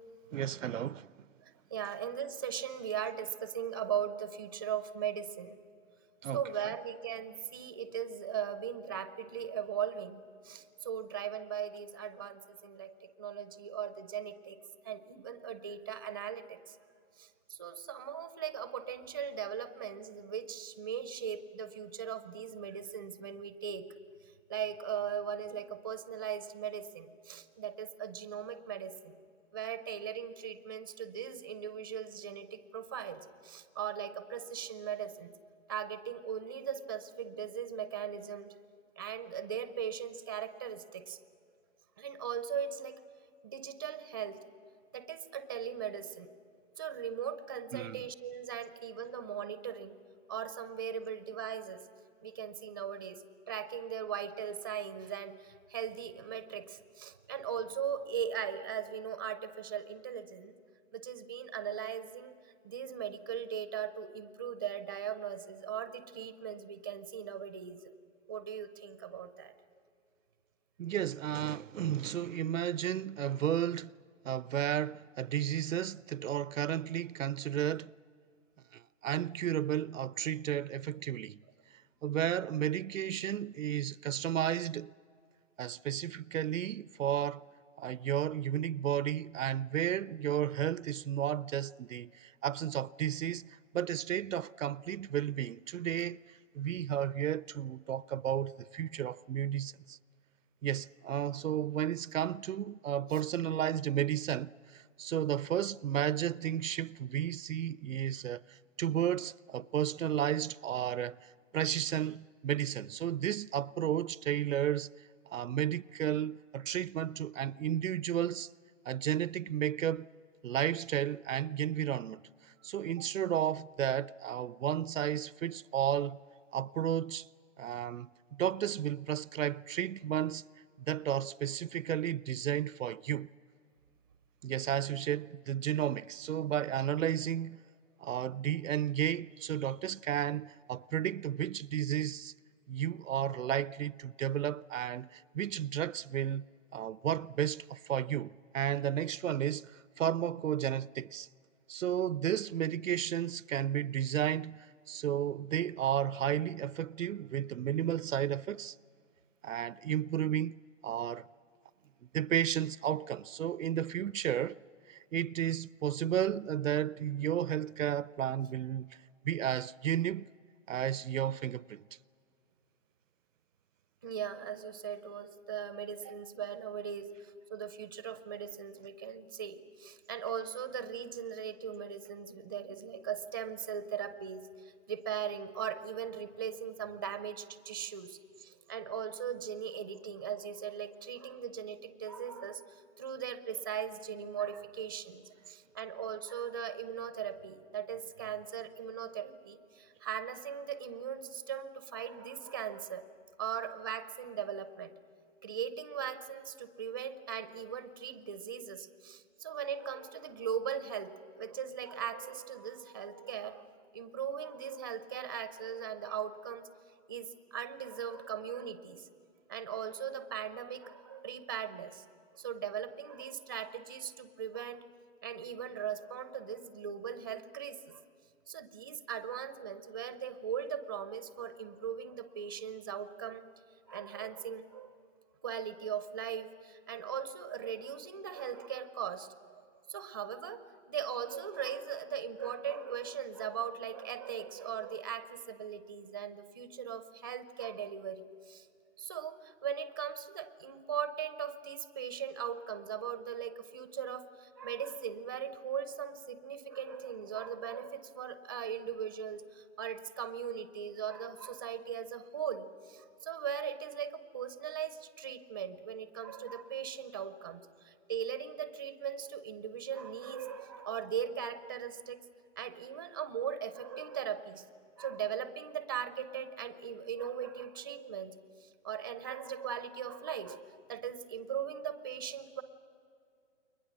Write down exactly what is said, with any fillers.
Yes, hello. Yeah, in this session, we are discussing about the future of medicine. So, Okay, fine. where we can see it is uh, been rapidly evolving. So, driven by these advances in like technology or the genetics and even a data analytics. So, some of like a potential developments which may shape the future of these medicines when we take, like uh, one is like a personalized medicine, that is a genomic medicine, where tailoring treatments to these individuals' genetic profiles, or like a precision medicines, targeting only the specific disease mechanisms and their patient's characteristics. And also it's like digital health, that is a telemedicine, so remote Hmm. consultations and even the monitoring or some wearable devices we can see nowadays tracking their vital signs and healthy metrics. And also AI, as we know, artificial intelligence, which is been analyzing these medical data to improve their diagnosis or the treatments we can see nowadays. What do you think about that? Yes, uh, so imagine a world uh, where uh, diseases that are currently considered uncurable are treated effectively, where medication is customized uh, specifically for uh, your unique body, and where your health is not just the absence of disease but a state of complete well-being. Today we are here to talk about the future of medicines. Yes, uh, so when it's come to uh, personalized medicine, so the first major thing shift we see is uh, towards a personalized or uh, precision medicine. So this approach tailors uh, medical uh, treatment to an individual's uh, genetic makeup, lifestyle, and environment. So instead of that uh, one size fits all approach, um, doctors will prescribe treatments that are specifically designed for you. Yes, as you said, the genomics. So by analyzing uh, D N A, so doctors can uh, predict which disease you are likely to develop and which drugs will uh, work best for you. And the next one is pharmacogenetics. So these medications can be designed so they are highly effective with minimal side effects and improving our the patient's outcomes. So in the future, it is possible that your healthcare plan will be as unique as your fingerprint. Yeah, as you said, was the medicines where nowadays, so the future of medicines we can say, and also the regenerative medicines. There is like a stem cell therapies, repairing or even replacing some damaged tissues, and also gene editing, as you said, like treating the genetic diseases through their precise gene modifications, and also the immunotherapy, that is cancer immunotherapy, harnessing the immune system to fight this cancer, or vaccine development, creating vaccines to prevent and even treat diseases. So when it comes to the global health, which is like access to this healthcare, improving this healthcare access and the outcomes is undeserved communities, and also the pandemic preparedness. So developing these strategies to prevent and even respond to this global health crisis. So these advancements where they hold the promise for improving the patient's outcome, enhancing quality of life, and also reducing the healthcare cost. So however, they also raise uh, the important questions about like ethics or the accessibilities and the future of healthcare delivery. So when it comes to the important of these patient outcomes about the like future of medicine, where it holds some significant things or the benefits for uh, individuals or its communities or the society as a whole. So where it is like a personalized treatment when it comes to the patient outcomes, tailoring the treatments to individual needs or their characteristics, and even a more effective therapies. So developing the targeted and i- innovative treatments or enhance the quality of life, that is improving the patient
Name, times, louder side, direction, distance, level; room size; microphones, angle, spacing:
voice 1, 0.3-1.1 6.2-6.4 47.7-48.0 70.8-73.9 74.2-77.9 78.7-81.4 82.0-84.9 85.6-87.4 87.8-96.2 96.5-100.0 100.6-111.2 111.5-114.9 115.3-118.5 118.9-120.1 120.4-122.2 122.6-126.2 126.5-127.3 127.6-130.4 130.9-133.3 134.4-137.6 138.0-142.3 142.7-146.4 146.7-149.7 150.0-151.3 151.7-158.8 159.4-161.3 162.1-164.6 164.9-169.0 169.2-170.3 170.7-171.8, right 10 dB, 80° right, 0.5 m, -33 dB
voice 2, 1.7-5.6 6.3-14.6 14.8-16.8 17.2-23.8 24.5-29.1 29.5-35.3 35.7-38.5 39.0-41.2 42.0-43.0 43.4-44.4 44.9-46.3 46.8-50.0 50.3-51.8 52.2-60.6 60.9-62.3 62.6-67.9 68.3-69.5 103.1-103.2 123.0-123.1 138.3-138.4 174.0-203.1 203.4-204.9 205.4-213.7 213.9-216.6 217.1-219.1 219.5-222.0 222.3-224.8 225.2-228.0 228.5-233.4 233.9-234.9 235.4-239.6 239.9-240.6 240.9-248.7 249.0-272.2 272.6-274.6 275.0-278.3 278.6-282.6, right 8 dB, 20° right, 0.5 m, -39 dB
29.5 x 22.5 x 6.2 m
hypercardioid pair, 155°, 39 cm